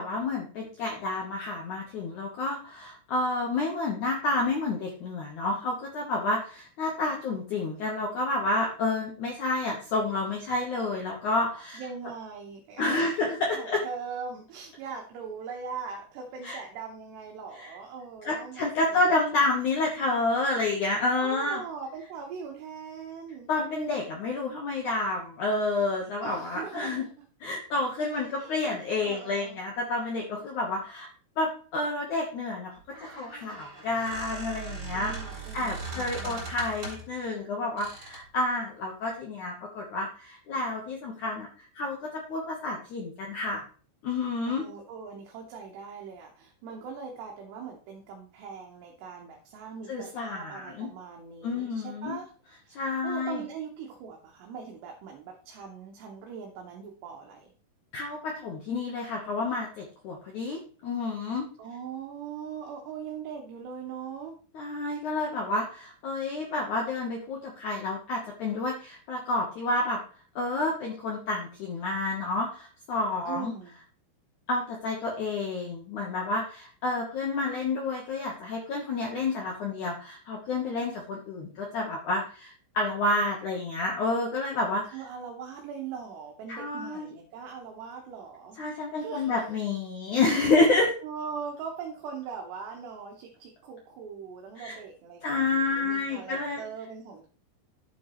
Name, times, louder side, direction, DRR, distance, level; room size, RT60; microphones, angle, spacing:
voice 1, 0.0-11.8 12.8-13.8 16.4-16.6 17.6-17.7 18.2-21.6 23.5-27.1 27.4-31.1 31.4-32.7 33.0-35.1 35.5-43.6 44.0-44.6 49.9-50.9 51.4-52.2 52.7-53.4 57.9-61.5 64.5-70.0 70.3-73.5 74.5-85.0 86.5-87.1 88.6-90.9 94.6-94.8 95.2-96.6, left 2 dB, 85° left, 0 dB, 1.7 m, -29 dB
voice 2, 11.7-13.3 13.5-19.2 21.2-23.5 26.2-27.1 28.1-29.6 34.9-36.5 44.5-52.3 52.6-57.5 61.6-64.4 73.3-73.7 84.9-88.6 88.9-89.6 91.0-97.3, right 6 dB, 70° right, 1 dB, 3.0 m, -41 dB
Squeak, 32.8-37.2 37.8-38.3, right 3 dB, 30° right, 4.3 m, -39 dB
11.5 x 7.9 x 3.1 m, 0.40 s
omnidirectional pair, 5.6 m